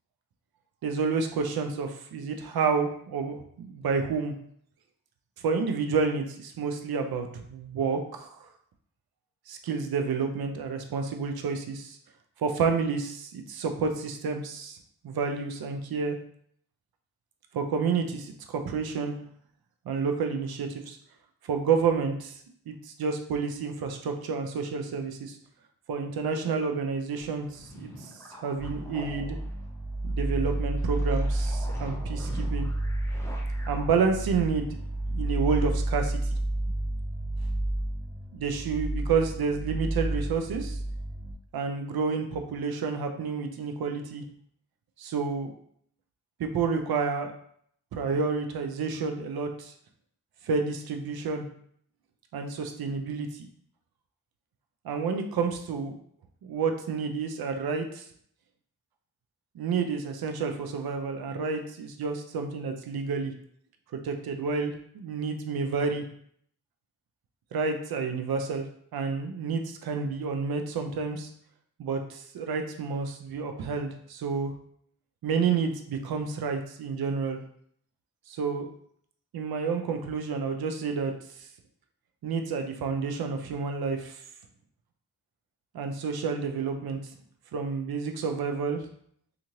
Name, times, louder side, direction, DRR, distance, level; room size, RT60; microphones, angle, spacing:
voice 1, 0.8-4.3 5.4-8.5 9.5-12.0 12.4-14.8 15.0-16.2 17.5-19.1 19.9-21.0 21.4-22.4 22.7-25.4 25.9-29.4 30.0-32.7 33.7-36.2 38.3-40.8 41.5-44.2 45.0-45.5 46.4-47.3 47.9-49.7 50.4-51.5 52.3-53.5 54.8-56.0 56.4-58.0 59.5-63.3 64.0-66.0 67.5-68.6 68.9-71.3 71.8-74.5 75.2-77.4 78.3-78.7 79.3-81.1 82.2-84.2 85.7-87.0 87.5-88.8, right 5 dB, 75° right, 5 dB, 0.5 m, -29 dB
sound 1, 27.1-35.0 35.5-35.7, equal, 5° left, 0.6 m, -46 dB
sound 2, 28.6-41.3, right 1 dB, 30° left, 1.0 m, -31 dB
2.9 x 2.5 x 2.7 m, 0.64 s
cardioid pair, 60°, 38 cm